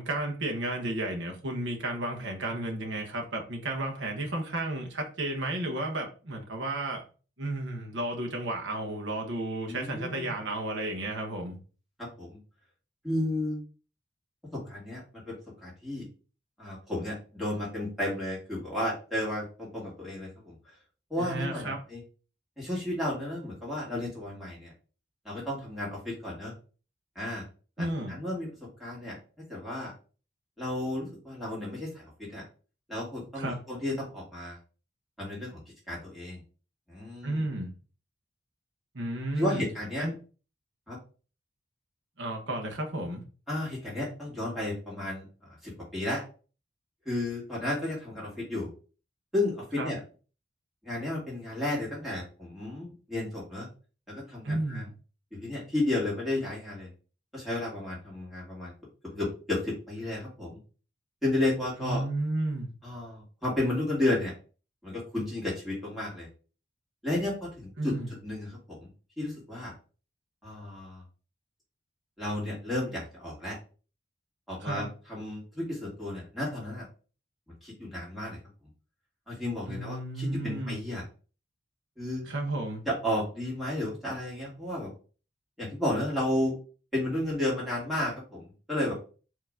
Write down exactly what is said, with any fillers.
การเปลี่ยนงานใหญ่ๆเนี่ยคุณมีการวางแผนการเงินยังไงครับแบบมีการวางแผนที่ค่อนข้างชัดเจนไหมหรือว่าแบบเหมือนกับว่าอืมรอดูจังหวะเอารอดูอืใช้สัญชาตญาณมเอาอะไรอย่างเงี้ยครับผมครับผมคือประสบการณ์เนี้ยมันเป็นประสบการณ์ที่อ่าผมเนี่ยโดนมาเต็มๆเลยคือแบบว่าเจอมาตรงๆกับตัวเองเลยครับผมเพราะว่าอาแน่นอนครับในในช่วงชีวิตเราเนาะเหมือนกับว่าเราเรียนจบใหม่ๆเนี่ยเราก็ต้องทำงานออฟฟิศก่อนเนาะอาหลังอืมจากนั้นเมื่อมีประสบการณ์เนี่ยถ้าเกิดว่าเรารู้สึกว่าเราเนี่ยไม่ใช่สายออฟฟิศอะเราก็ควรต้องมีช่วงครับที่จะต้องออกมาทำในเรื่องของกิจการตัวเองอือืมมอืผมคิดมว่าเหตุการณ์เนี้ยงั้นครับ เอ่อก่อนเลยครับผมอาเหตุการณ์เนี้ยต้องย้อนไปประมาณอ่าสิบกว่าปีแล้วคือตอนนั้นก็ยังทำงานออฟฟิศอยู่ซึ่งออฟฟิศเนี่ยครับงานเนี้ยมันเป็นงานแรกเลยตั้งแต่ผมเรียนจบเนาะแล้วก็ทำอืมงานมาอยู่ที่เนี่ยที่เดียวเลยไม่ได้ย้ายงานเลยก็ใช้เวลาประมาณทำงานประมาณเกือบเกือบเกือบเกือบสิบปีเลยอะครับผมซึ่งจะเรียกว่าอืก็มเอ่อความเป็นมนุษย์เงินเดือนเนี่ยมันก็คุ้นชินกับชีวิตมากๆเลยและเนี่ยพอถึงจุดอืมจุดหนึ่งอะครับผมที่รู้สึกว่าอ่า เราเนี่ยเริ่มอยากจะออกแล้วออกมาครับทำธุรกิจส่วนตัวเนี่ยณตอนนั้นน่ะผมคิดอยู่นานมากเลยครับผมเอาจริงๆบอกอืเลยนะว่าคิดอยู่เป็นมปีอะคือครับผมจะออกดีไหมหรือว่าจะอะไรอย่างเงี้ยเพราะว่าแบบอย่างที่บอกเนาะเราเป็นมนุษย์เงินเดือนมานานมากครับผมก็เลยแบบ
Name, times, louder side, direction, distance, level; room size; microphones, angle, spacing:
voice 1, 0.0-7.0 7.4-11.6 21.2-21.8 27.8-28.1 33.3-33.6 37.2-37.7 38.9-39.6 40.0-40.1 42.2-43.2 49.8-49.9 54.4-54.9 61.8-62.7 67.8-68.1 74.6-74.9 79.7-80.8 82.3-82.8, right 1 dB, 85° right, 1.2 m, -32 dB
voice 2, 9.6-10.3 12.0-12.4 13.0-13.6 14.5-15.4 15.6-16.1 16.6-20.6 21.1-22.0 22.6-24.7 25.2-26.5 27.2-27.4 27.8-28.5 28.8-29.2 29.5-29.9 30.6-32.4 32.9-34.6 35.2-35.6 35.9-36.4 36.9-37.4 39.4-40.1 40.9-41.0 43.5-46.2 47.1-48.7 49.3-50.0 50.8-53.7 54.1-54.8 55.3-56.9 57.3-58.7 59.1-60.6 61.2-62.0 62.8-64.3 64.8-66.3 67.0-67.9 68.2-68.9 69.2-69.7 70.4-71.0 72.2-73.6 74.5-76.9 77.6-78.4 79.3-81.0 82.0-82.3 82.9-84.9 85.6-86.6 86.9-88.9, left 1 dB, ahead, 2.0 m, -33 dB
4.7 x 2.9 x 3.7 m
head